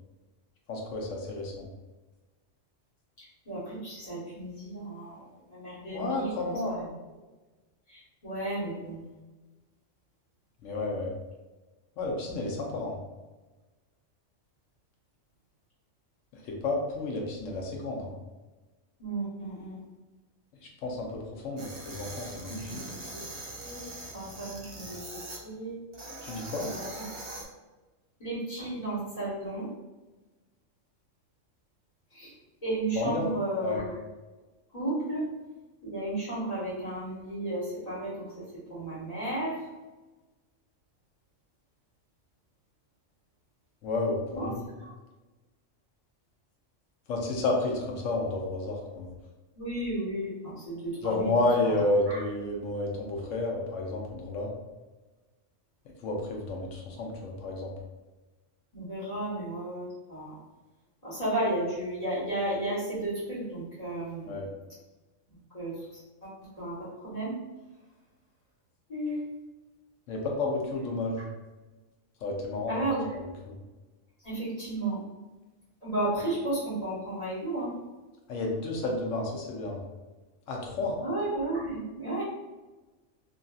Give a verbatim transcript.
Je pense que ouais, c'est assez récent. Bon, après, tu sais, ça a Tunisie, hein. Même Airbnb, ouais, comme ça. Ouais, mais bon. Mais ouais, ouais. Ouais, la piscine, elle est sympa, hein. Elle est pas pourrie, la piscine, elle est assez grande, hein. Mm, mm, mm. Et je pense un peu profonde, donc pour les enfants, c'est magnifique. Enfin, je me dis aussi. Tu dis quoi? Les petits dans le salon et une Bon, chambre bien. Ouais. euh, couple. Il y a une chambre avec un lit euh, séparé, donc ça c'est pour ma mère. Ouais, ouais, pour Bon, nous. c'est- Enfin, si ça a pris comme ça, on dort au hasard, quoi. oui, oui, enfin, c'est deux, trois Genre minutes. moi et, euh, euh, de, bon, et ton beau-frère, par exemple, on dort là. Et vous, après, vous dormez tous ensemble, tu vois, par exemple. On verra, mais ouais, ouais, c'est pas. Enfin, ça va, il y a du, il y a, il y a, il y a assez de trucs, donc, euh, Ouais. donc euh, sur ça, je pense qu'il n'y aura pas de problème. Mm. Il n'y avait pas de barbecue, dommage. Ça aurait été marrant d'avoir un Ah petit ouais, barbecue. effectivement. Bah après, je pense qu'on peut en prendre avec nous, hein. Ah, il y a deux salles de bain, ça c'est bien. Ah, trois? Ah ouais, bah ouais. Ouais.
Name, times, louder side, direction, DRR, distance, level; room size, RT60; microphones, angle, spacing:
voice 1, 0.7-1.7 5.9-6.9 10.6-11.1 12.0-13.0 16.3-18.1 20.8-22.9 26.2-26.7 32.9-33.2 33.6-33.8 43.8-44.6 47.1-49.1 51.0-54.5 56.0-57.7 64.3-64.5 70.1-71.3 72.2-73.6 78.3-79.8 80.5-81.0, left 2 dB, 80° left, -1 dB, 1.0 m, -31 dB
voice 2, 3.2-6.5 7.9-9.1 19.0-19.8 21.8-21.9 22.4-23.2 23.6-23.8 24.1-25.0 25.3-25.7 26.6-26.9 27.3-27.4 28.2-29.7 32.1-32.3 32.6-33.8 34.7-35.2 35.8-38.4 38.7-39.6 44.3-44.5 44.8-44.9 49.5-51.3 51.6-51.8 52.1-52.2 58.7-60.4 61.0-64.4 65.5-67.3 68.9-69.2 72.7-73.0 74.2-75.0 75.8-77.7 81.0-82.2, right 1 dB, 30° left, -9 dB, 1.3 m, -33 dB
sound 1, 21.6-25.4 25.9-27.5, right 2 dB, 55° right, 0.3 m, -42 dB
2.7 x 2.6 x 2.3 m, 1.2 s
omnidirectional pair, 1.3 m